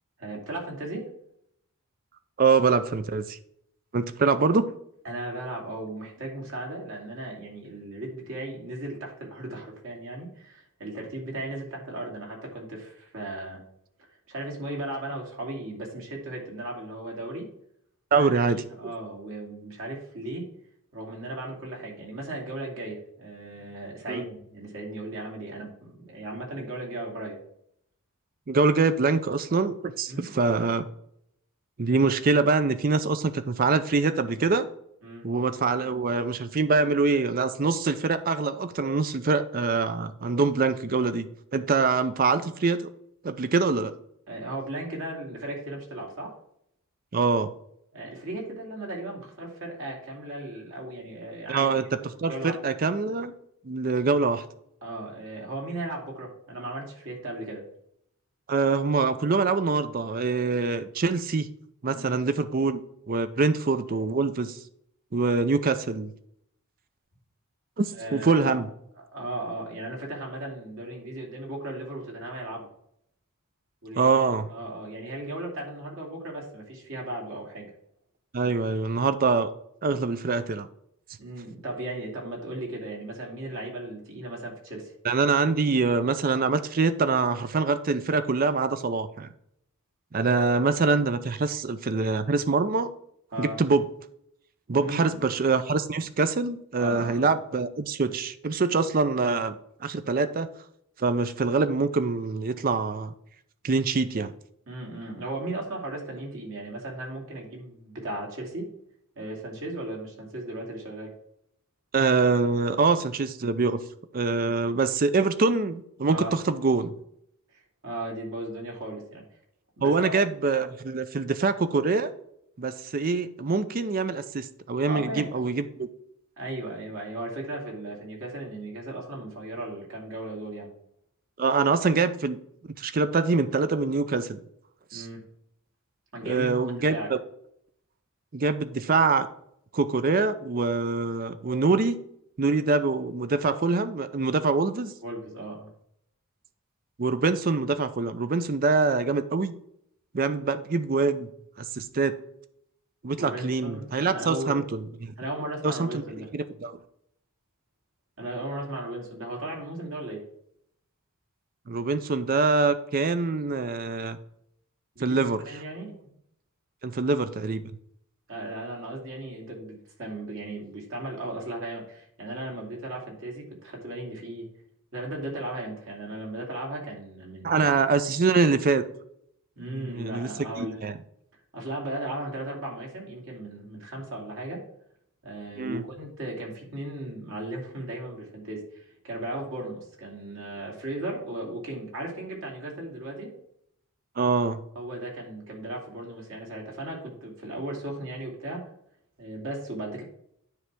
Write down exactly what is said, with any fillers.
آه، بتلعب فانتازي؟ اه بلعب فانتازي. انت بتلعب برضو؟ انا بلعب او محتاج مساعده، لان انا يعني الريت بتاعي نزل تحت الارض حرفيا يعني. الترتيب بتاعي نزل تحت الارض. انا حتى كنت في آه، مش عارف اسمه ايه، بلعب انا واصحابي بس مش هيد تو هيد، بنلعب اللي هو دوري. دوري عادي. اه ومش عارف ليه، رغم ان انا بعمل كل حاجه. يعني مثلا الجوله الجايه آه مم. ساعدني، يعني ساعدني يقول لي اعمل ايه انا. يعني عامه الجوله الجايه اخبارها ايه؟ الجولة الجاية بلانك أصلا. مم؟ فدي مشكلة بقى إن في ناس أصلا كانت مفعلة الفري هيت قبل كده مم. وما تفعل ومش عارفين بقى يعملوا إيه. ناس نص الفرق، أغلب أكتر من نص الفرق آه عندهم بلانك الجولة دي. أنت فعلت الفري هيت قبل كده ولا لأ؟ آه، هو بلانك ده الفرق كتير مش تلعب صح؟ اه. آه، الفري هيت ده اللي انا تقريبا بختار فرقه كامله ال- او يعني آه، اه عادي أنت بتختار جوله فرقة واحده. كاملة لجولة واحدة. اه آه، هو مين هيلعب بكره؟ انا ما عملتش فري هيت قبل كده. آه هم كلهم يلعبوا النهاردة. آه تشيلسي مم. مثلا، ليفربول وبرنتفورد وولفز ونيوكاسل اه وفولهام. اه آه، يعني انا فاتح عامه الدوري الانجليزي قدامي، بكره الليفر وتوتنهام هيلعبوا. والجوله اه اه اه يعني هي الجوله بتاعت النهارده وبكره بس ما فيش فيها بعده او حاجه. ايوه ايوه النهارده اغلب الفرق هتلعب. مم. طب يعني طب ما تقول لي كده، يعني مثلا مين اللعيبه التقيله مثلا في تشيلسي؟ يعني انا عندي آه، مثلا أنا عملت فري هيت، انا حرفيا غيرت الفرقه كلها ما عدا صلاح يعني. انا مثلا في حارس في حارس مرمى جبت اه. بوب. بوب حارس مم. برش... آه، حارس نيوكاسل. اه آه، اه هيلعب آه، ابسويتش ابسويتش اصلا آه، اخر ثلاثه. فمش في الغالب ممكن يطلع كلين شيت يعني. امم هو مين اصلا حراس تانيين تقيل؟ يعني مثلا هل ممكن اجيب بتاع تشيلسي آه سانشيز، ولا مش سانشيز دلوقتي اللي شغال؟ اه آه، سانشيز بيقف آه بس ايفرتون ممكن اه تخطف جول. اه دي تبوظ الدنيا خالص يعني. هو بس انا هو جايب في في الدفاع كوكوريا، بس ايه ممكن يعمل اسيست او اه يعمل يجيب او ماشي. يجيب. ايوه ايوه ايوه، هو الفكره في ال... في نيوكاسل ان نيوكاسل اصلا مفيره الكام جوله دول يعني. آه، انا اصلا جايب في التشكيله بتاعتي من ثلاثه من نيوكاسل. امم جايبين آه، مين وجايب دفاع؟ جايب الدفاع كوكوريا و... ونوري. نوري ده مدافع فولهام، مدافع وولفز. وولفز اه آه. وروبنسون مدافع فولهام. روبنسون ده جامد قوي، بيعمل بقى بيجيب جوان اسيستات وبيطلع كلين. روبنسون هيلعب انا اول ساوثهامبتون. انا اول مره اسمع عن ساوثهامبتون دي روبنسون ده. الاخيره في الدوري. انا اول مره اسمع عن روبنسون ده، هو طالع من الموسم ده ولا ايه؟ روبنسون ده كان آه، في ليه موسم الليفر. تاني يعني؟ كان في الليفر تقريبا. انا انا قصدي يعني انت بتستعمل، يعني بيستعمل اه اصل هلا. يعني انا لما بديت العب فانتازي كنت خدت بالي ان في، لما انت بدات تلعبها امتى؟ يعني انا لما بدات العبها كان من انا السيزون اللي فات امم يعني لا لسه هقول جديد لك. يعني. اصل انا بدات العبها من ثلاث اربع مواسم، يمكن من من خمسه ولا حاجه. آه مم. وكنت كان في اتنين معلمهم دايما بالفانتازي، كانوا بيلعبوا في بورنموث. كان آه فريزر و- وكينج. عارف كينج بتاع نيوكاسل دلوقتي؟ اه هو ده كان كان بيلعب في بورنموث يعني ساعتها. فانا كنت في الاول سخن يعني وبتاع، آه بس وبعد كده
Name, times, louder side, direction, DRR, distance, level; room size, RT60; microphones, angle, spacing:
voice 1, 0.2-1.1 5.0-13.6 14.3-17.5 18.1-20.5 20.9-27.4 30.1-30.3 35.0-35.3 44.3-46.3 47.9-51.7 52.0-52.6 54.8-57.6 61.8-62.1 68.0-68.6 69.1-72.7 73.8-74.2 74.5-77.7 81.2-84.9 93.3-93.6 94.8-95.2 96.8-97.3 104.7-108.7 109.2-111.1 114.3-114.5 116.1-116.3 117.5-119.2 119.8-120.2 124.9-125.3 126.4-130.7 134.9-135.2 136.1-136.5 136.9-137.1 145.0-145.7 153.2-154.6 155.2-156.3 158.2-160.2 164.9-166.2 168.3-174.5 174.9-177.7 179.6-180.8 181.5-184.6 185.2-193.3 194.7-198.6 199.2-200.0, right 1 dB, 65° right, -2 dB, 2.6 m, -36 dB
voice 2, 2.4-3.4 3.9-4.7 18.1-18.6 24.1-24.2 28.5-30.9 31.8-34.7 35.2-41.3 41.5-42.9 43.2-43.9 47.1-47.5 51.5-51.8 52.2-53.3 53.6-54.4 58.5-61.5 61.8-62.8 63.1-64.6 65.1-66.1 67.8-68.7 74.0-74.5 78.3-79.5 79.8-80.7 85.0-89.3 90.1-92.9 93.4-93.8 94.7-100.5 101.0-103.1 103.6-104.3 111.9-113.8 114.1-116.9 119.8-122.1 122.6-125.9 131.4-132.4 132.8-134.4 134.9-135.1 136.3-137.2 138.3-139.3 139.7-142.0 142.4-144.9 147.0-149.5 150.1-151.3 151.6-152.1 153.0-155.1 155.6-156.0 156.3-156.8 161.7-164.2 165.0-165.4 166.8-167.6 177.4-178.8 179.6-180.3 180.6-181.0 185.6-185.8 194.2-194.6, right 4 dB, 40° right, 12 dB, 0.5 m, -24 dB
9.8 x 3.3 x 6.1 m, 0.71 s
head